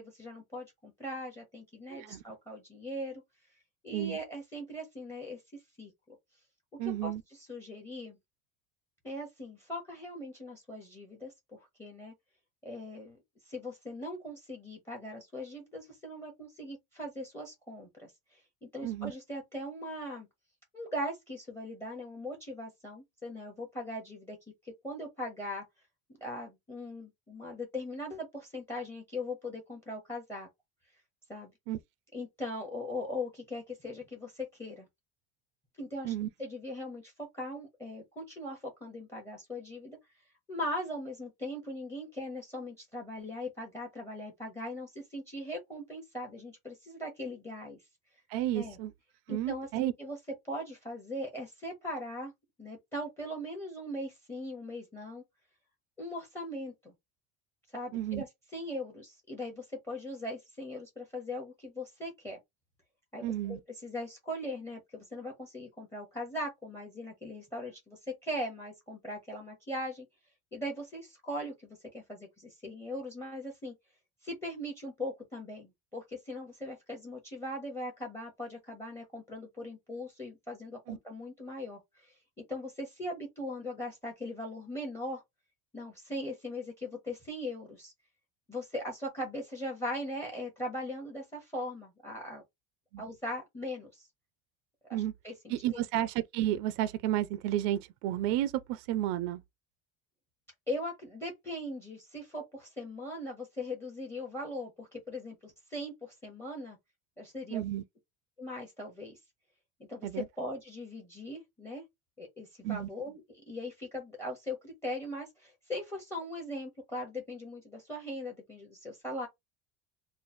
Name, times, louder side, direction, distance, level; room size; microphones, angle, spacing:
voice 1, 0.0-3.2 3.8-5.4 5.8-5.9 6.8-8.2 9.0-12.1 12.6-13.2 13.5-20.3 20.7-24.4 24.6-25.6 26.2-30.5 31.3-31.5 32.1-34.9 35.8-36.1 36.4-40.0 40.5-47.8 48.5-48.8 49.3-50.2 50.4-52.3 52.6-55.2 56.0-56.9 57.7-58.3 58.5-62.4 63.1-70.1 70.5-73.7 74.2-82.1 82.5-85.2 85.7-87.9 88.5-92.4 93.0-94.1 94.9-95.8 100.7-106.8 107.2-107.6 108.4-109.2 109.8-110.1 110.4-111.8 112.2-113.2 113.5-119.3, left 1 dB, 10° left, 1.0 m, -40 dB
voice 2, 1.9-2.2 3.9-4.2 6.8-7.2 18.8-19.1 31.7-31.8 36.0-36.3 48.3-48.9 49.3-49.9 57.9-58.2 63.2-63.6 80.9-81.0 92.9-93.0 94.9-95.1 95.5-99.4 107.5-107.8 110.0-110.3 112.6-112.9, right 13 dB, 65° right, 0.5 m, -32 dB
3.1 x 2.1 x 4.2 m
cardioid pair, 165°, 30 cm